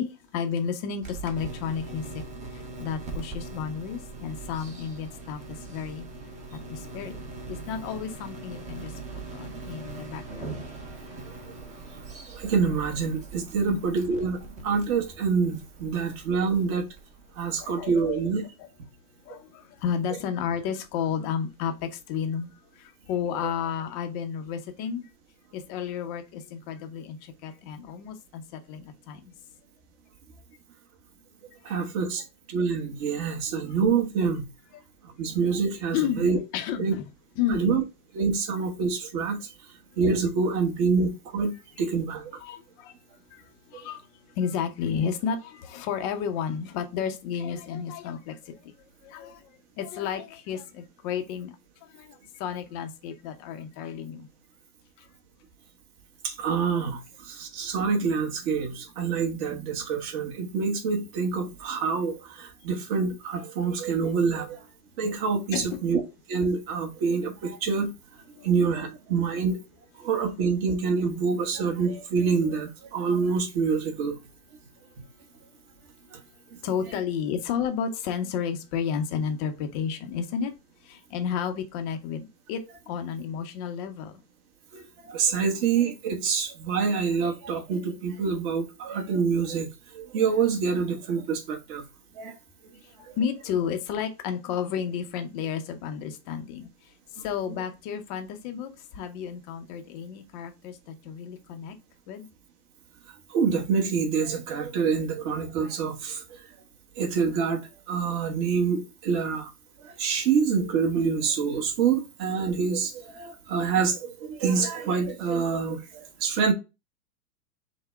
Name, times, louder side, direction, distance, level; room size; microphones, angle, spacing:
voice 1, 0.0-2.2 2.5-5.4 5.7-6.0 6.5-7.2 7.5-8.9 9.3-10.5 13.7-13.8 15.8-16.0 16.4-16.6 17.4-18.2 18.6-18.7 19.3-22.5 22.8-25.0 25.5-29.3 31.7-31.8 35.9-36.3 36.5-37.0 37.4-37.7 42.4-42.9 43.3-43.4 43.7-44.0 44.4-48.7 49.0-49.4 49.8-51.5 51.9-54.3 65.5-65.8 68.3-68.5 76.6-80.5 80.8-82.6 82.9-84.1 93.2-96.7 97.2-101.7 102.1-102.3, left 7 dB, 25° left, 0.5 m, -32 dB
sound 1, 1.0-18.2, right 3 dB, 15° right, 0.7 m, -41 dB
voice 2, 12.3-16.9 17.4-18.5 31.6-34.5 35.2-36.4 36.8-37.0 37.5-37.8 38.1-39.5 40.0-42.3 56.2-64.6 65.0-66.0 66.3-67.9 68.4-69.6 70.0-74.2 76.1-76.2 84.7-91.8 92.1-92.4 93.1-93.2 97.2-97.6 103.3-106.4 107.0-107.6 107.9-109.5 109.8-116.5, right 5 dB, 40° right, 1.1 m, -26 dB
5.7 x 2.1 x 3.3 m
hypercardioid pair, 135°, 47 cm